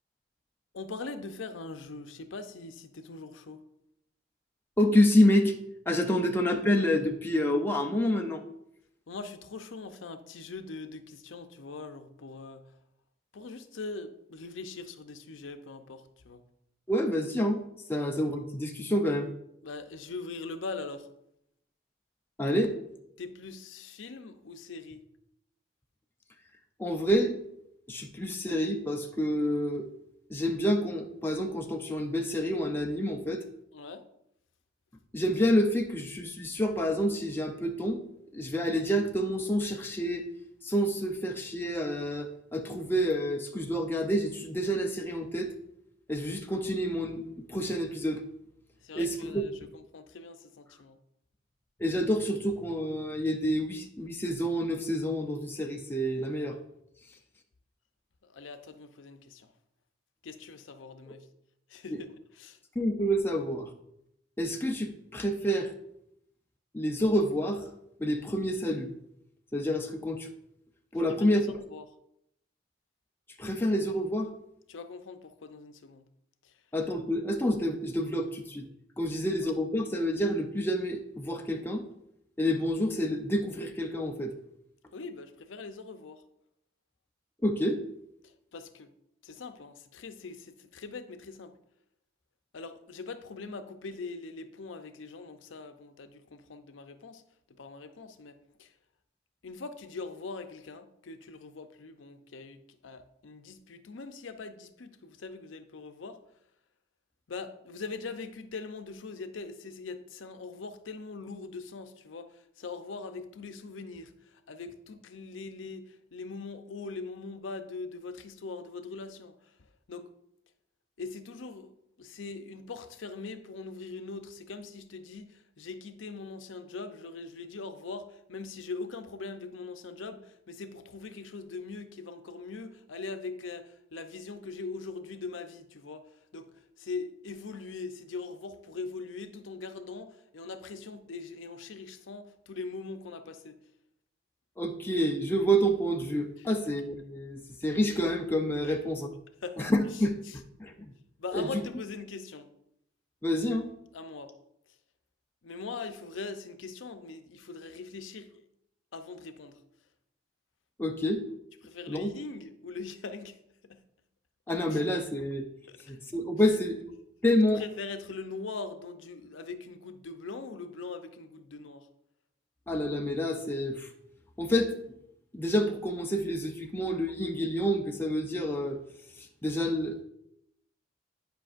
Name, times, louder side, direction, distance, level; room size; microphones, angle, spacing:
voice 1, 0.7-3.6 6.1-6.2 9.1-12.7 13.3-16.4 19.6-21.1 23.2-25.0 33.7-34.1 48.8-51.0 58.2-59.5 60.2-61.3 61.7-62.6 71.1-71.9 74.7-76.1 76.4-76.6 84.9-86.2 88.2-88.9 89.2-91.6 92.5-97.2 97.6-98.7 99.4-106.2 107.3-120.1 121.0-143.6 146.4-146.6 148.6-148.7 149.4-150.4 151.2-152.5 153.9-154.3 155.4-158.4 158.9-159.6 161.6-163.4 163.6-163.8 164.7-164.8 165.7-166.0 167.5-171.9, left 4 dB, 85° left, 0.6 m, -42 dB
voice 2, 4.8-5.6 5.9-8.4 16.9-17.6 17.9-19.3 22.4-22.7 26.8-27.4 27.9-29.9 30.3-33.4 35.1-38.0 38.3-40.3 40.6-45.5 46.1-48.2 48.9-49.4 51.8-56.6 61.9-62.0 62.8-63.7 64.4-65.7 66.7-67.7 68.0-68.9 69.5-70.3 70.9-71.5 73.4-74.3 76.7-78.7 79.0-81.8 82.4-84.3 87.4-87.8 144.6-149.1 149.6-150.2 150.6-150.9 151.3-151.5 153.2-153.7 160.8-161.3 161.9-162.1 164.5-165.5 165.9-166.8 167.2-167.6 172.7-173.9 174.4-174.7 175.3-178.8 179.2-180.0, equal, 10° left, 0.5 m, -28 dB
10.0 x 5.2 x 2.5 m
head